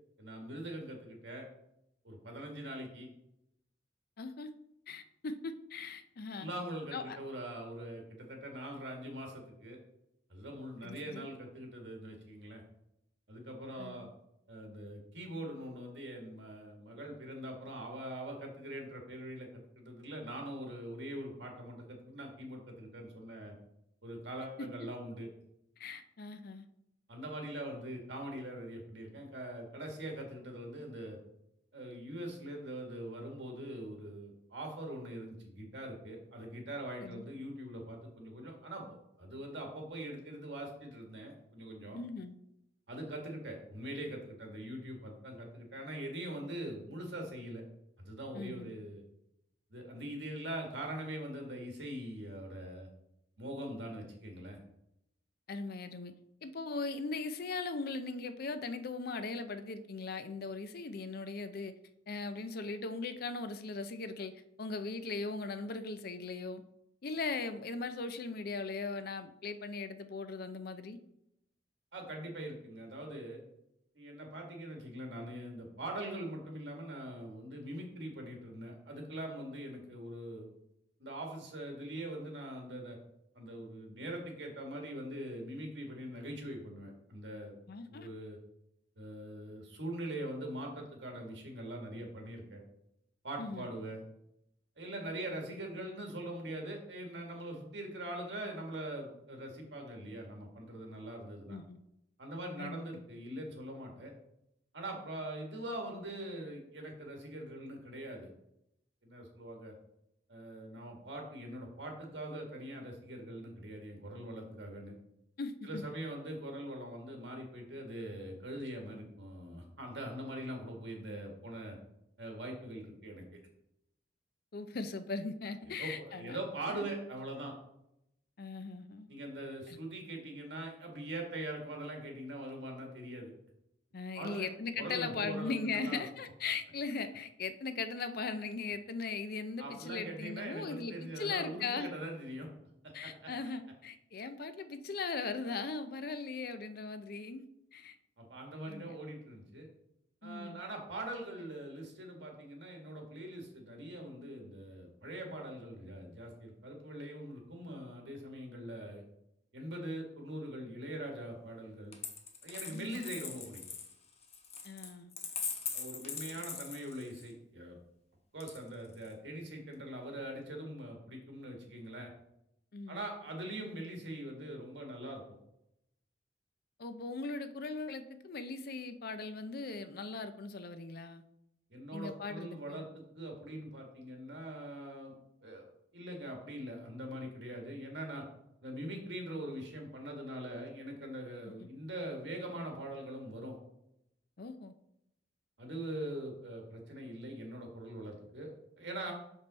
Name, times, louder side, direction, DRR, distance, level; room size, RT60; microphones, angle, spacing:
voice 1, 0.2-1.5 2.0-3.1 6.4-9.8 10.3-12.6 13.3-14.1 14.5-19.5 19.8-23.6 24.0-25.3 27.1-31.2 31.7-42.0 42.9-47.6 48.0-49.0 49.7-52.9 53.4-54.6 71.9-73.4 74.0-80.5 81.0-83.0 83.3-87.5 87.9-88.4 89.0-92.6 93.2-94.0 94.8-101.6 102.2-104.1 104.7-108.3 109.0-109.7 110.3-114.9 115.6-121.8 122.2-123.3 125.7-127.6 129.1-133.3 134.1-134.5 134.8-136.0 139.6-142.5 142.8-142.9 148.2-149.7 150.2-159.0 159.5-162.0 162.4-163.6 165.7-167.8 168.3-172.1 172.9-175.4 181.7-185.1 185.4-185.6 185.9-188.3 188.6-193.6 195.6-199.1, right 1 dB, 70° right, 2 dB, 1.7 m, -43 dB
voice 2, 4.2-4.5 4.9-6.5 6.9-7.2 10.8-11.3 13.8-14.1 25.8-26.7 37.0-37.2 41.9-42.3 48.3-48.7 55.5-56.1 56.4-61.7 62.1-64.3 64.6-66.6 67.0-71.0 87.7-88.1 93.4-93.7 101.5-101.8 102.6-103.0 115.4-115.8 124.5-126.4 126.7-126.9 128.4-129.1 129.7-129.8 133.9-141.9 142.9-147.4 147.7-148.0 148.7-149.0 150.2-150.6 162.7-163.1 164.6-165.1 172.7-173.0 176.8-181.2 181.9-182.9 191.6-191.7 194.4-194.7, left 4 dB, 60° left, 10 dB, 0.5 m, -39 dB
Coin (dropping), 161.9-167.3 168.4-169.1, left 6 dB, 35° left, 0.9 m, -41 dB
5.8 x 5.4 x 4.1 m, 0.79 s
head